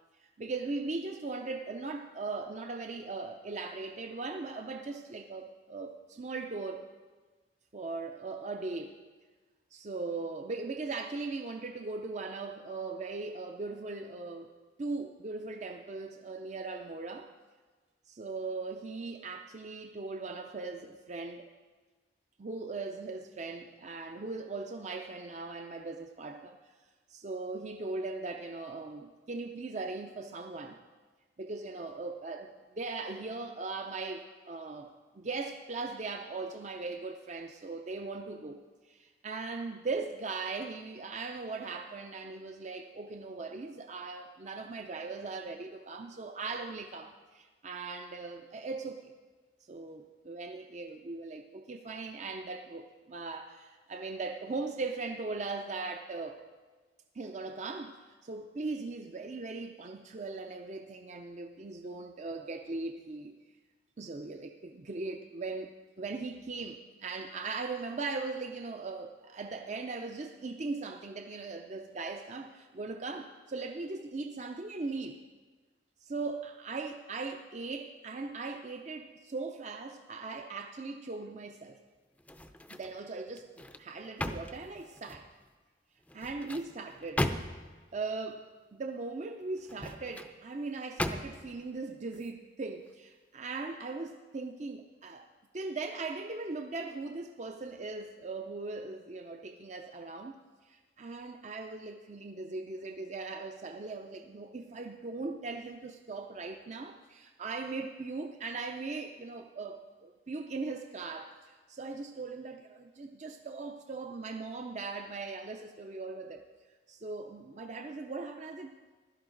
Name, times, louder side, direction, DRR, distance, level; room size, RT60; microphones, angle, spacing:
voice 1, 0.4-6.9 7.7-9.0 9.7-14.5 14.8-17.3 18.1-21.5 22.4-26.6 27.1-30.8 31.4-34.9 35.2-49.1 49.7-56.4 57.1-58.0 58.2-63.3 64.0-75.2 76.0-81.8 82.7-85.3 86.1-87.3 87.9-88.4 88.7-95.3 95.5-100.4 100.7-116.4 116.9-118.7, right 3 dB, 40° right, 5 dB, 0.5 m, -39 dB
sound 1, 82.2-83.0 83.4-85.3 86.1-87.8 89.6-90.3 91.0-91.6 92.1-92.3, left 1 dB, 10° left, 0.5 m, -37 dB
15.5 x 12.0 x 3.9 m, 1.3 s
head